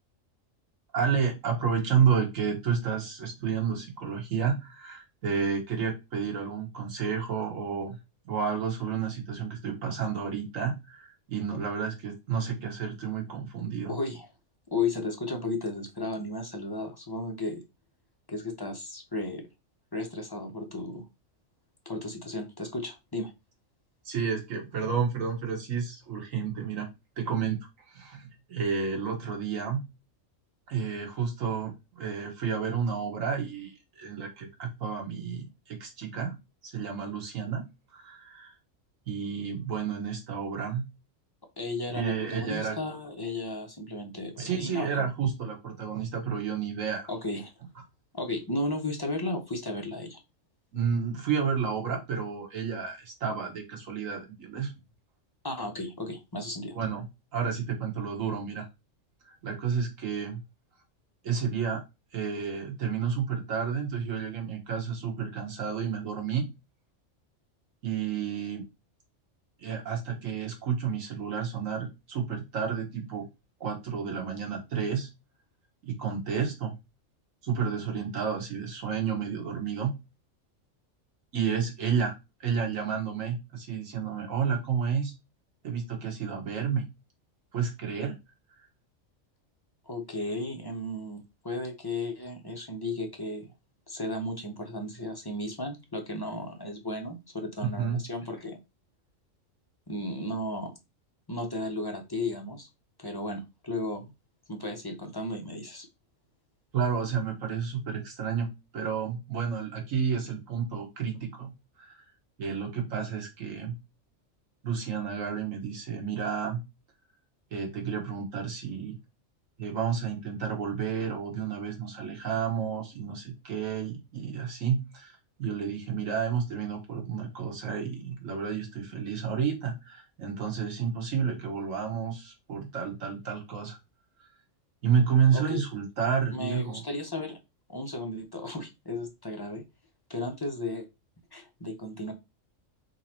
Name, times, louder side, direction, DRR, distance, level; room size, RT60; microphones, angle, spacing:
voice 1, 0.9-8.0 8.2-13.9 24.0-26.9 27.2-29.8 30.7-36.4 36.6-38.5 39.1-40.9 41.9-42.7 44.4-47.1 50.7-54.7 56.7-57.1 57.3-58.6 59.3-60.4 61.2-61.8 62.1-66.5 67.8-68.6 69.6-73.3 73.6-75.1 75.9-76.7 77.4-79.9 81.3-85.1 85.6-86.8 87.5-88.1 97.6-98.0 106.7-112.0 112.4-113.7 114.6-116.6 117.5-119.0 119.6-133.8 134.8-136.8, right 6 dB, 85° right, 2 dB, 1.6 m, -31 dB
voice 2, 13.9-14.3 14.7-17.6 18.3-19.4 19.9-21.1 21.9-23.3 41.6-45.1 47.1-47.5 48.1-50.2 55.4-56.8 89.9-93.4 93.9-98.6 99.9-100.7 101.3-102.7 103.0-104.1 104.5-105.9 135.3-135.6 136.3-137.4 137.7-139.6 140.1-140.9 141.3-142.1, left 2 dB, 25° left, 3 dB, 0.6 m, -34 dB
3.9 x 2.9 x 4.2 m, 0.24 s
omnidirectional pair, 1.3 m